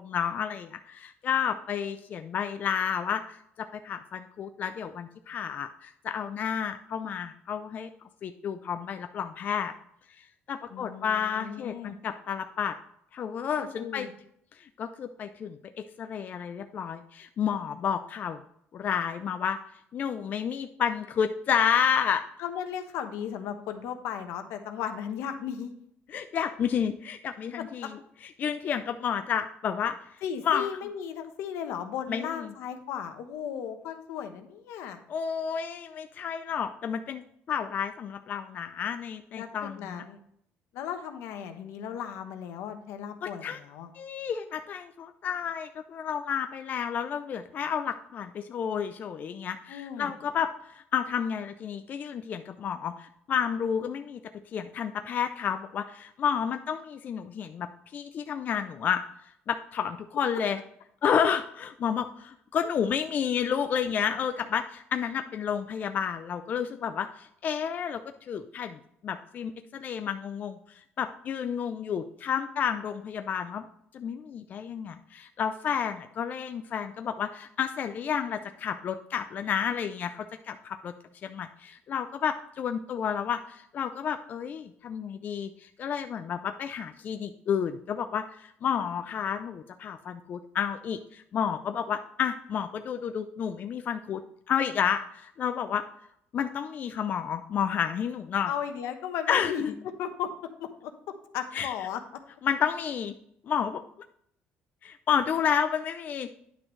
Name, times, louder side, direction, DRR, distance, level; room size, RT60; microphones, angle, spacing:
voice 1, 0.0-7.9 8.2-9.7 10.5-12.7 13.1-14.1 14.6-18.4 18.7-19.6 19.9-22.2 26.1-28.0 28.4-30.0 30.4-30.7 32.1-32.5 35.1-37.2 37.5-40.0 43.2-43.6 43.9-54.2 54.5-59.0 59.5-60.6 61.0-73.7 73.9-80.9 81.2-94.2 94.5-95.8 96.3-98.5 99.3-99.7 101.5-101.7 102.4-103.1 103.4-103.8 104.8-106.3, left 8 dB, 40° left, 8 dB, 0.4 m, -31 dB
voice 2, 10.7-12.0 13.6-14.1 22.4-25.7 30.2-35.0 39.3-40.2 40.7-43.9 49.7-50.1 98.5-99.6 100.0-100.9 101.3-102.0, left 8 dB, 80° left, 7 dB, 1.1 m, -36 dB
9.9 x 6.2 x 3.1 m, 0.71 s
cardioid pair, 145°, 4 cm